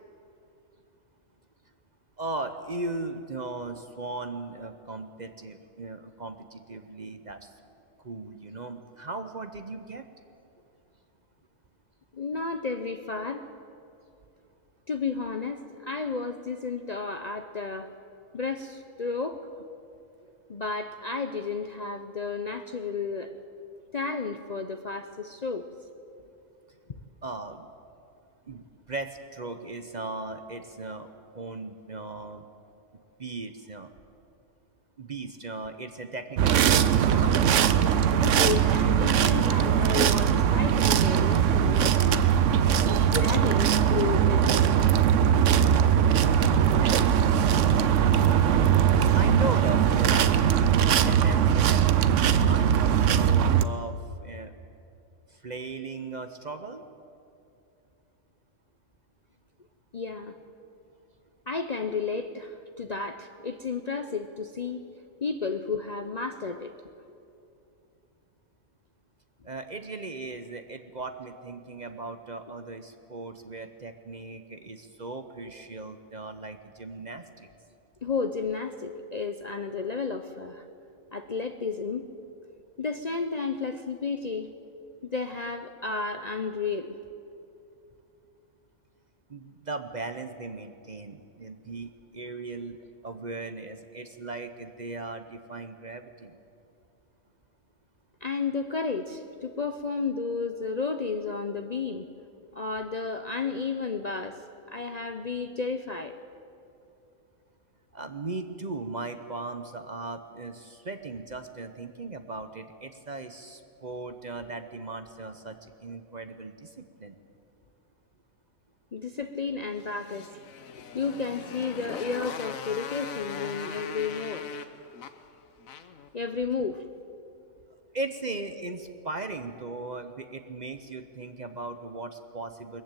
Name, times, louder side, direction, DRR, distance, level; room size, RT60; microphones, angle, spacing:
voice 1, 2.2-7.5 8.0-10.0 27.2-27.7 28.5-32.5 33.2-33.9 35.0-37.5 49.1-54.5 55.3-56.8 69.4-77.5 89.3-96.4 107.9-117.2 127.9-132.8, right 3 dB, 40° right, 8 dB, 0.8 m, -37 dB
voice 2, 12.1-13.4 14.9-17.9 18.3-19.6 20.5-23.3 23.9-25.7 38.2-42.2 42.8-44.6 59.9-60.4 61.5-64.8 65.2-66.7 78.0-80.6 81.1-82.1 82.8-84.5 85.0-87.0 98.2-102.1 102.5-104.4 104.7-106.1 118.9-120.4 120.9-124.5 126.1-126.8, left 4 dB, 40° left, 8 dB, 0.7 m, -32 dB
sound 1, 36.4-53.7, right 9 dB, 70° right, 1.0 m, -21 dB
Motorcycle, 119.7-126.1, left 7 dB, 85° left, 1.4 m, -40 dB
21.5 x 14.5 x 9.0 m, 2.7 s
omnidirectional pair, 1.4 m